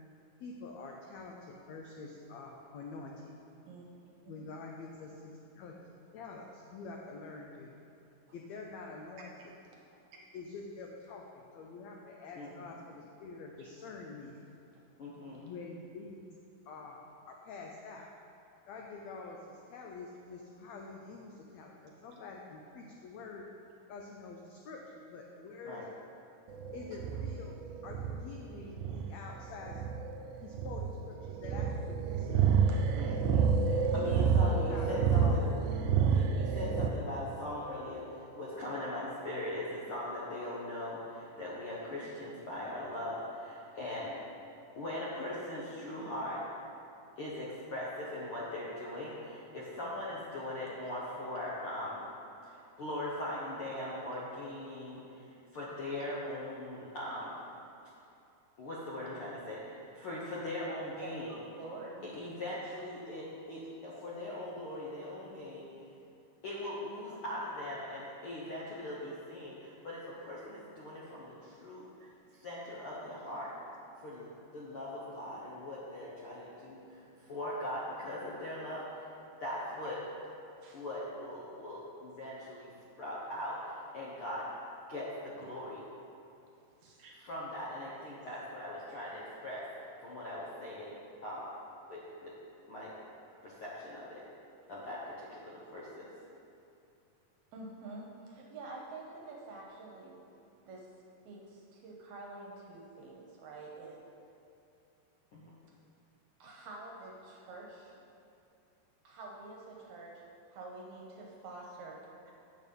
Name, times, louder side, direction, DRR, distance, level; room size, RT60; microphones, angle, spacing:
voice 1, 0.4-3.3 4.3-5.7 6.1-7.7 8.3-9.3 10.3-14.4 15.4-16.3 16.7-18.1 18.6-23.5 23.9-25.9 26.7-27.5 27.8-29.8 30.4-32.4 34.0-35.6, left 3 dB, 90° left, 0 dB, 1.5 m, -46 dB
voice 2, 12.3-12.7 15.0-15.4 25.6-25.9 33.0-35.4 36.1-38.0 38.4-44.2 44.8-46.4 47.2-52.0 52.4-57.4 58.6-61.4 62.0-65.7 66.4-71.9 72.4-73.5 74.0-79.1 79.4-80.0 80.7-82.7 83.0-84.5 84.9-85.8 87.1-89.6 90.0-91.0 91.2-91.5 91.9-92.3 92.7-92.9 93.4-94.2 94.7-96.1 105.3-105.5, left 1 dB, 65° left, -7 dB, 1.3 m, -40 dB
sound 1, 26.5-36.9, right 6 dB, 85° right, 1.7 m, -29 dB
voice 3, 61.0-62.1 72.0-72.5 80.6-80.8 86.8-87.2 97.5-100.2 100.6-100.9 101.2-104.0 106.4-108.0 109.0-110.2 110.5-112.3, right 2 dB, 70° right, -1 dB, 2.0 m, -48 dB
8.3 x 6.7 x 5.3 m, 2.7 s
omnidirectional pair, 3.9 m